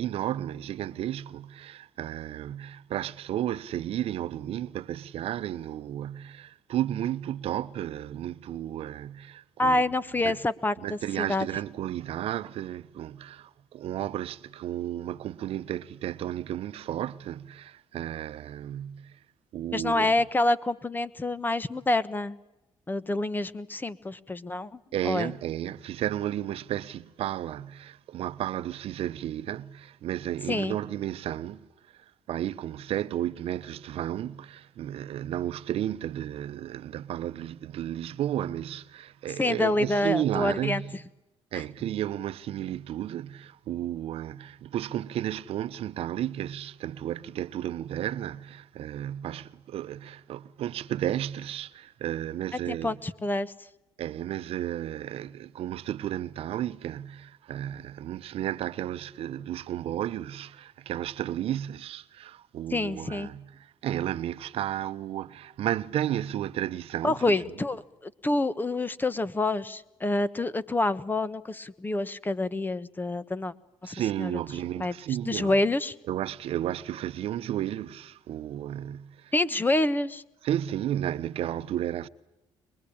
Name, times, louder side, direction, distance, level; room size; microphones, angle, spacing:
voice 1, 0.0-9.8 10.2-10.4 10.8-19.2 19.5-20.1 24.9-31.7 31.9-41.0 41.5-53.0 54.0-67.4 73.8-75.6 76.1-79.3 80.4-82.1, right 12 dB, 70° right, 0.9 m, -33 dB
voice 2, 9.6-11.5 19.7-22.4 22.9-25.3 30.5-30.7 39.4-40.8 52.7-53.5 62.7-63.3 67.0-73.5 73.8-74.3 74.8-74.9 75.3-75.9 79.3-80.2, left 2 dB, 20° left, 1.3 m, -27 dB
23.5 x 22.0 x 8.6 m
cardioid pair, 95°, 10 cm